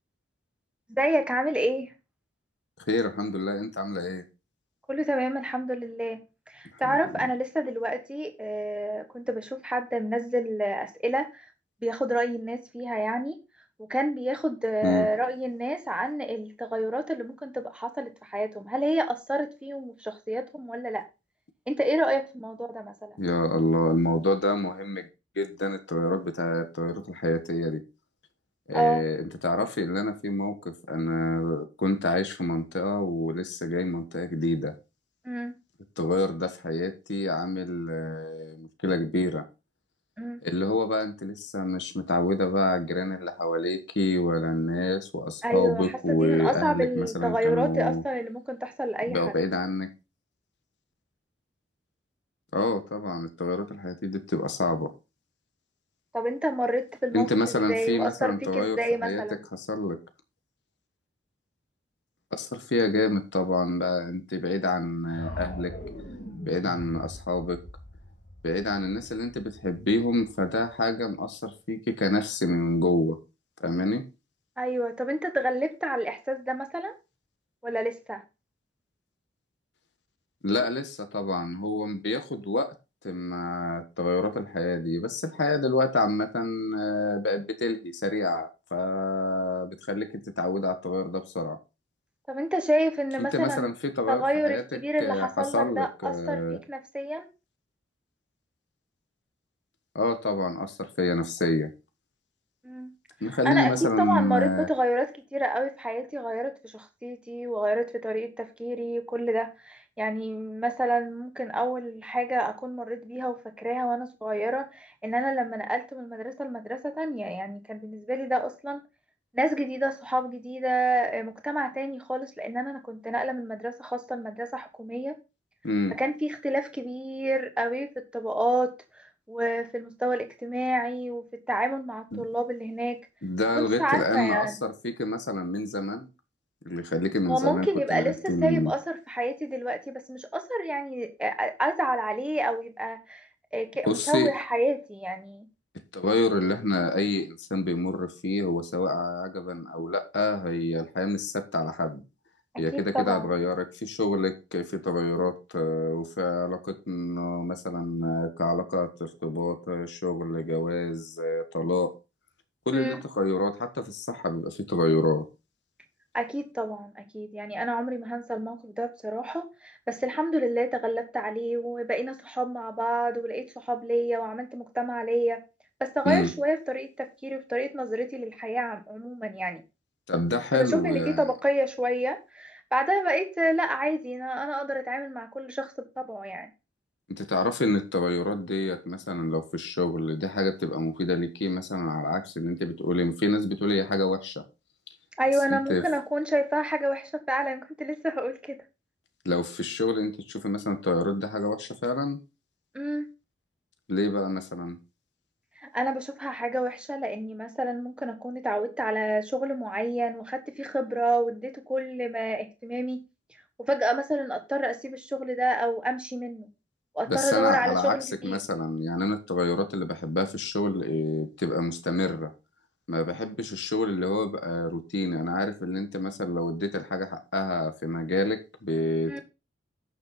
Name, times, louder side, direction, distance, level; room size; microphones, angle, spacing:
voice 1, 1.0-1.9 4.9-6.2 6.5-11.5 11.8-13.4 13.9-21.0 21.7-23.2 28.7-29.0 35.2-35.6 40.2-40.4 45.4-49.3 56.1-59.4 74.6-76.9 77.6-78.2 92.3-93.7 94.1-96.4 96.7-97.3 102.6-102.9 103.4-118.8 119.3-125.1 125.9-128.7 129.3-133.0 133.5-134.6 137.3-138.2 138.4-143.2 143.5-145.5 152.5-153.3 162.7-163.0 166.1-175.4 175.8-179.6 180.5-186.5 195.2-198.6 202.7-203.1 205.6-213.0 213.6-216.5 216.9-218.4 229.1-229.2, right 1 dB, 5° right, 1.2 m, -29 dB
voice 2, 2.9-4.2 6.8-7.0 14.8-15.1 23.2-25.1 25.4-27.8 28.7-30.5 30.9-34.7 36.0-39.4 40.4-48.0 49.1-49.9 52.5-54.9 57.1-59.2 59.5-60.0 62.3-65.7 66.5-67.6 68.4-73.2 73.6-74.1 80.4-82.7 83.0-91.6 93.2-94.6 95.0-96.6 99.9-101.7 103.2-104.7 125.6-126.0 132.1-132.2 133.2-136.1 136.6-138.7 143.9-144.3 145.9-152.0 152.6-161.9 162.7-165.2 176.0-176.3 180.1-181.2 187.2-194.4 195.5-195.8 199.2-202.2 203.9-204.8 217.1-217.9 218.2-222.3 222.9-229.2, left 2 dB, 65° left, 1.3 m, -27 dB
sound 1, 65.1-71.2, left 1 dB, 50° left, 1.9 m, -42 dB
11.0 x 6.9 x 4.0 m
head